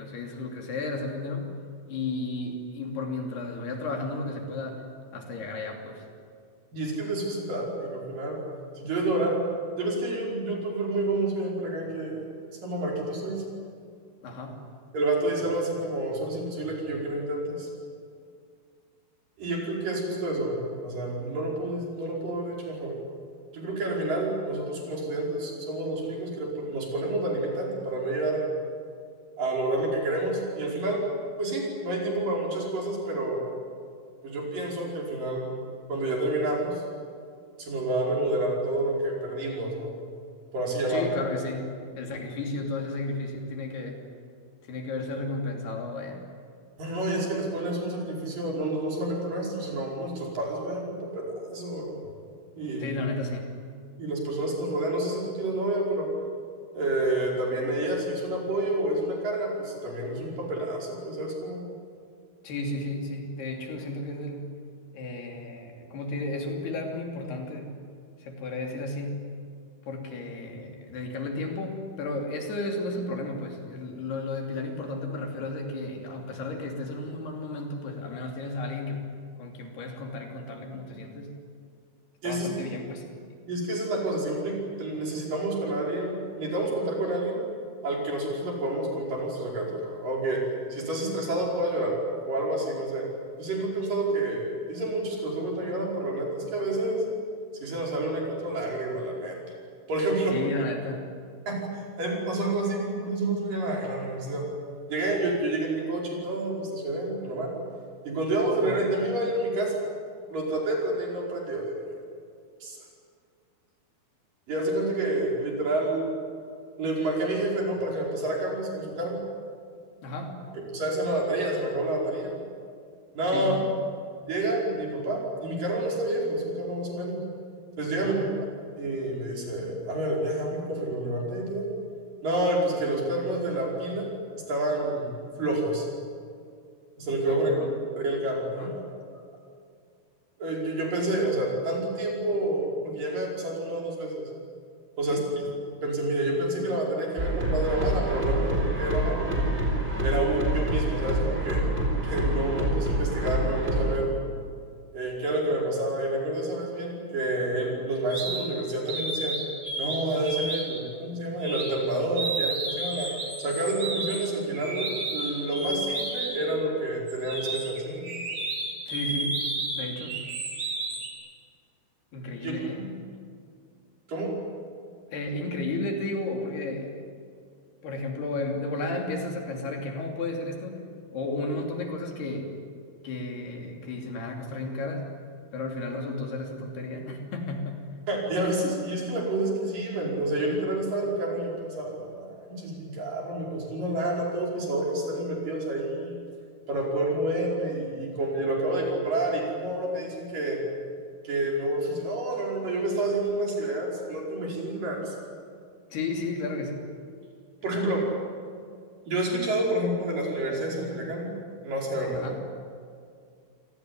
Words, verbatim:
seguir crecer, hacer dinero y, y por mientras vaya trabajando lo que se pueda hasta llegar allá, pues. Y es que de eso se trata, digo, al final, si quieres lograr, ya ves que hay un youtuber muy famoso por acá que se llama Marquitos Suiz. Ajá. El vato dice algo así como, solo es imposible que yo quiero intentes. Y yo creo que es justo eso, o sea, no lo puedo, no lo puedo haber hecho mejor. Yo creo que al final, nosotros como estudiantes somos los únicos que nos ponemos la limitante para no llegar a lograr lo que queremos. Y al final, pues sí, no hay tiempo para muchas cosas, pero pues yo pienso que al final, cuando ya terminamos, se nos va a remodelar todo lo que perdimos, ¿no? Por así llamarlo. Sí, claro que sí. El sacrificio, todo ese sacrificio tiene que, tiene que verse recompensado, vaya. No, y es que la escuela es un sacrificio no, no solamente nuestro, sino nuestros padres, vaya, eso. Y, sí, la neta sí. Y las personas que nos rodean, no sé si tú tienes novia, pero eh, también ella, si es un apoyo o es una carga, pues también es un papelazo, ¿sabes cómo? Sí, sí, sí, sí. De hecho, siento que es el, eh, ¿cómo te diré? Es un pilar muy importante, se podría decir así, porque dedicarle tiempo, pero eso, eso no es el problema, pues. Lo, lo de pilar importante me refiero es de que, a pesar de que estés en un muy mal momento, pues al menos tienes a alguien que, con quien puedes contar y contarle cómo te sientes. Bastante bien, pues. Y es que esa es la cosa, siempre necesitamos con alguien, necesitamos contar con alguien al que nosotros le podemos contar nuestros secretos. Aunque si estás estresado puedes llorar, o algo así, no sé. Yo siempre he pensado que dicen muchos que los hombres no lloran, pero la neta es que a veces sí se nos sale una que otra lágrima, la neta. Por ejemplo, sí, la neta. A mí me pasó algo así, eso no tenía nada en la universidad. Llegué, yo, yo llegué en mi coche y todo, me estacioné, normal. Y cuando íbamos a regresar, yo me iba a ir a mi casa, lo traté, traté y no prendió. Y ahora se cuenta que, literal, le marqué a mi jefe, ¿no? Para que empezara a cargar en su carro. Ajá. Que pues a esa la batería, se me acabó la batería. No, sí. Llega mi papá, y mi carro no está viejo, es un carro más o menos. Entonces llega mi papá y me dice, a ver, ya, mi cofre, lo levanté y todo. No, pues que los carros de la pila estaban flojos. Se le quedó por el carro, ¿no? Eh, yo, yo pensé, o sea, tanto tiempo, porque ya me había pasado una o dos veces. O sea, pensé, mira, yo pensé que la batería que había comprado era mala, pero no, era, era un, yo mismo, ¿sabes? Porque que no me puse a investigar, no me puse a ver eh, qué era lo que me pasaba. Y me acuerdo, ¿sabes bien? Que el, los maestros de la universidad también decían, no, va a ser el, ¿cómo se llama? El alternador, que ya no funciona. Sacar de conclusiones, al final, lo, lo más simple era lo que teníamos que hacer. Sí, sí, de hecho. Increíble. ¿Cómo? Eh, increíble, te digo, porque, por ejemplo, de volada empiezas a pensar que no puede ser esto, o un montón de cosas que, que, que dices, me van a costar bien caras, pero al final resultó ser esa tontería. Y a veces, y es que la cosa es que sí, man, o sea, yo literal estaba en el carro y yo pensaba, manches, mi carro, me costó una lana, todos mis ahorros están invertidos ahí para poder moverme, y, y, con, y lo acabo de comprar, y como me dicen que que no, pues, no, no, no, yo me estaba haciendo unas ideas, no te imaginas. Sí, sí, claro que sí. Por ejemplo, yo he escuchado, por ejemplo, de las universidades en Culiacán, no sé, ¿verdad?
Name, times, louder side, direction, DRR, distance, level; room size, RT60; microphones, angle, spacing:
voice 1, 0.0-1.5 1.9-4.8 5.1-6.1 14.2-14.6 23.6-23.8 40.9-44.0 44.7-46.2 52.8-53.6 62.4-64.6 64.9-67.7 68.2-69.3 69.9-79.1 79.4-81.4 82.2-83.1 100.3-101.1 108.6-108.8 120.0-120.5 123.2-123.7 128.0-128.2 137.3-137.8 138.6-138.7 145.1-145.3 168.9-170.2 172.1-173.0 175.1-177.0 177.8-180.8 181.1-182.6 183.0-185.1 185.5-187.8 205.9-206.9 212.1-212.4, left 2 dB, 80° left, 2 dB, 5.0 m, -33 dB
voice 2, 6.7-8.4 8.7-9.4 9.8-12.3 12.6-13.4 14.9-17.7 19.4-23.0 23.5-28.4 29.4-31.0 31.4-33.4 34.2-35.6 35.9-36.8 37.6-40.0 40.5-41.1 46.8-51.9 52.6-53.0 54.0-56.1 56.7-61.6 80.9-81.0 82.2-82.5 83.5-87.4 87.8-90.4 90.7-92.0 92.3-93.1 93.4-97.0 97.6-99.4 99.9-100.4 101.5-104.5 104.9-107.6 108.0-109.7 110.3-112.0 112.6-112.8 114.5-116.1 116.8-119.2 120.5-122.4 123.1-123.5 124.2-127.2 127.8-128.3 128.8-131.7 132.2-134.1 134.3-135.8 137.0-137.5 138.0-138.8 140.4-144.3 145.0-145.2 145.8-149.3 150.0-154.1 154.9-159.4 159.8-163.1 163.4-168.2 172.4-172.5 174.1-174.3 188.1-196.2 196.7-200.6 201.2-205.1 207.6-208.0 209.1-211.3 211.6-212.3, right 1 dB, 55° right, -1 dB, 6.7 m, -29 dB
sound 1, 147.2-154.0, right 1 dB, 15° right, 4.2 m, -27 dB
sound 2, 158.1-158.4 158.9-160.0 160.2-160.8 161.4-161.7 162.2-166.5 167.1-171.1, right 2 dB, 80° right, 7.6 m, -32 dB
27.5 x 18.5 x 9.9 m, 2.2 s
omnidirectional pair, 4.6 m